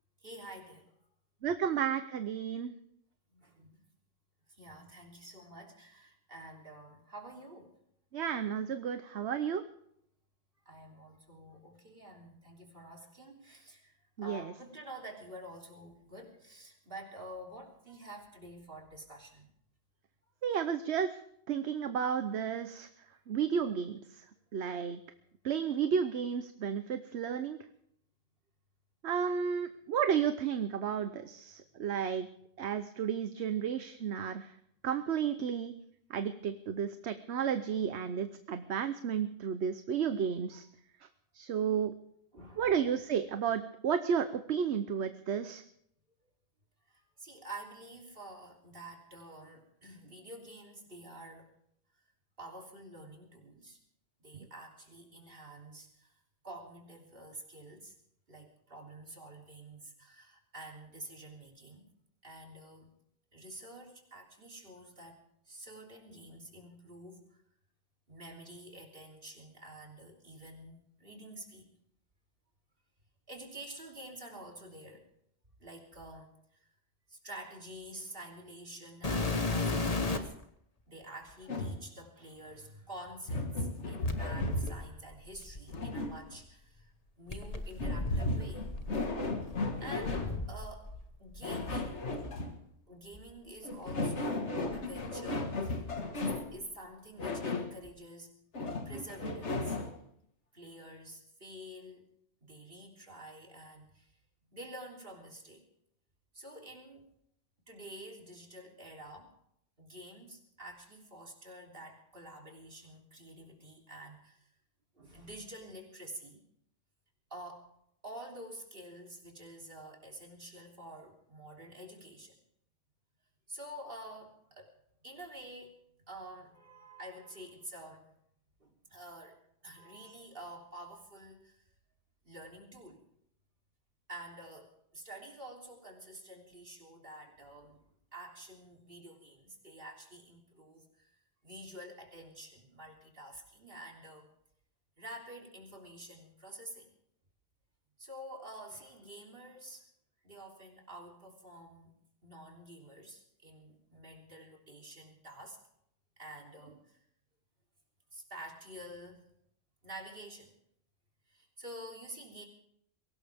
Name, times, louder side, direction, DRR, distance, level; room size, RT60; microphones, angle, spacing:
voice 1, 0.2-0.9 3.3-3.9 4.5-7.7 10.7-19.5 20.5-20.7 23.1-23.2 40.5-40.6 42.3-43.0 46.8-51.6 51.9-52.0 52.4-53.8 54.2-56.2 56.4-58.0 58.3-61.9 62.2-63.0 63.3-65.2 65.5-67.4 68.1-71.7 73.3-75.1 75.6-76.7 77.1-80.3 80.9-88.7 89.8-90.9 91.2-92.2 92.9-95.9 96.5-98.4 98.9-99.8 100.5-102.1 102.4-104.1 104.5-105.7 106.3-107.1 107.7-109.3 109.8-114.5 115.0-116.4 117.3-117.7 118.0-122.4 123.5-128.1 128.6-131.7 132.2-133.1 134.1-137.9 138.1-141.2 141.4-144.3 145.0-146.9 148.0-149.9 150.2-151.9 152.2-155.6 156.2-157.0 158.1-159.3 159.8-160.5 161.3-162.4, right 1 dB, 55° right, 0 dB, 3.5 m, -49 dB
voice 2, 1.4-2.7 8.1-9.6 14.2-14.5 20.4-21.2 21.5-22.9 23.3-24.2 24.5-25.0 25.4-27.6 29.0-32.3 32.6-34.5 34.8-35.7 36.1-40.6 41.3-41.9 42.6-45.6, right 7 dB, 75° right, 10 dB, 1.1 m, -32 dB
sound 1, 79.0-80.4 81.3-81.4 84.0-86.1 87.3-91.0 91.3-92.4 93.1-93.3 93.9-94.0 94.7-95.8 96.0-96.5 97.8-97.9, left 3 dB, 35° left, 1.4 m, -36 dB
sound 2, 81.5-81.9 83.3-84.9 85.7-86.4 87.8-90.4 91.4-92.6 93.6-96.5 97.2-97.7 98.5-99.9, left 2 dB, 80° left, 2.0 m, -35 dB
22.5 x 18.0 x 3.5 m, 0.71 s
omnidirectional pair, 1.1 m